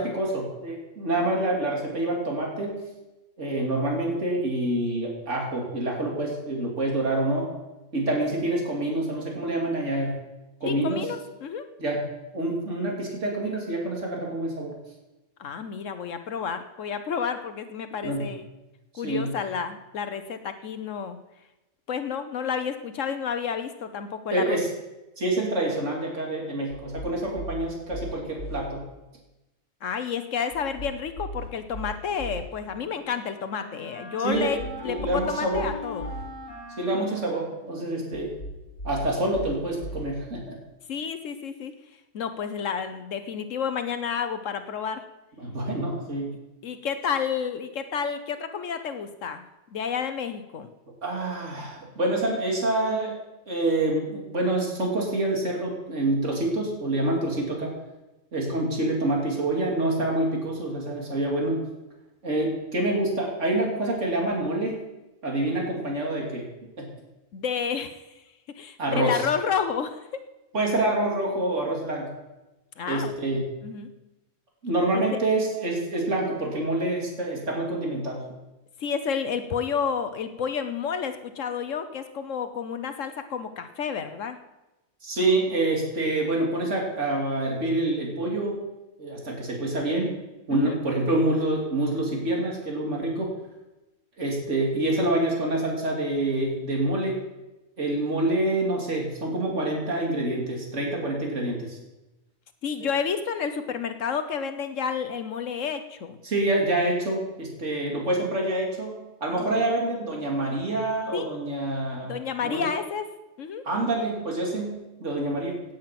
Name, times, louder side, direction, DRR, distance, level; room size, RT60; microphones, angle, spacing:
voice 1, 0.0-2.8 3.4-7.5 7.9-10.2 10.6-11.1 11.8-12.1 12.3-14.7 18.0-18.3 19.0-19.3 24.3-24.7 25.2-28.9 34.2-35.7 36.8-38.3 38.8-40.6 45.4-46.3 51.0-53.2 53.5-57.7 58.3-61.6 62.2-64.8 65.2-66.4 66.8-66.9 68.8-69.2 70.5-72.1 72.9-73.5 74.6-78.3 85.0-88.6 89.0-90.1 90.5-93.3 94.2-97.2 97.8-101.8 102.8-102.9 106.2-112.7 113.6-115.6, right 2 dB, 65° right, -2 dB, 3.4 m, -27 dB
voice 2, 10.7-11.6 15.4-18.4 19.0-21.2 21.9-24.6 29.8-36.1 40.9-41.7 42.1-45.0 46.6-49.4 49.7-50.7 67.3-68.0 68.5-70.1 72.8-73.9 74.9-75.0 78.8-84.4 90.5-90.7 102.6-106.2 109.4-109.5 111.1-111.3 112.0-113.0 113.4-113.6, left 7 dB, 75° left, 9 dB, 1.2 m, -30 dB
sound 1, 26.7-28.6 30.5-32.4 34.3-36.2 38.1-40.0, right 1 dB, 55° left, 5.2 m, -38 dB
Wind instrument woodwind instrument, 32.5-38.3, left 1 dB, 90° right, 7.3 m, -41 dB
17.5 x 9.0 x 5.9 m, 1.0 s
omnidirectional pair, 1.3 m